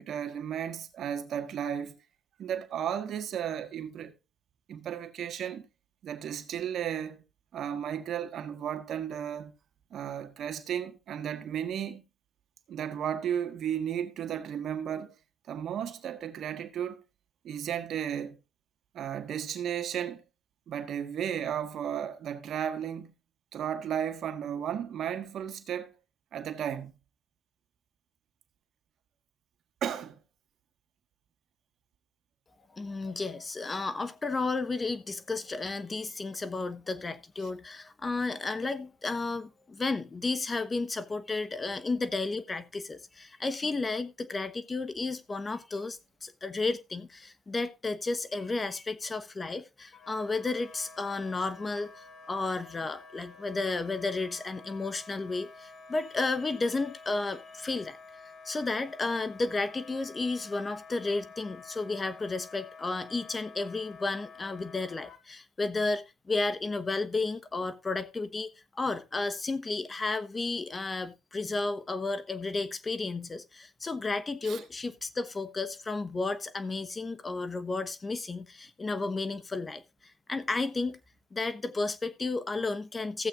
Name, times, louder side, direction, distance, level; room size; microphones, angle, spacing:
voice 1, 0.0-2.0 2.4-4.1 4.7-5.7 6.0-7.2 7.5-9.5 9.9-12.0 12.7-15.1 15.5-17.0 17.4-18.4 18.9-20.2 20.7-23.1 23.5-25.9 26.3-26.9 29.8-30.2 74.4-74.6, right 9 dB, 70° right, 1.6 m, -34 dB
voice 2, 32.7-58.0 58.4-79.8 80.3-81.0 81.3-83.3, left 3 dB, 30° left, 1.1 m, -32 dB
Wind instrument woodwind instrument, 49.9-65.2, left 4 dB, 60° left, 3.3 m, -50 dB
15.0 x 8.2 x 2.5 m
cardioid pair, 90°, 0 cm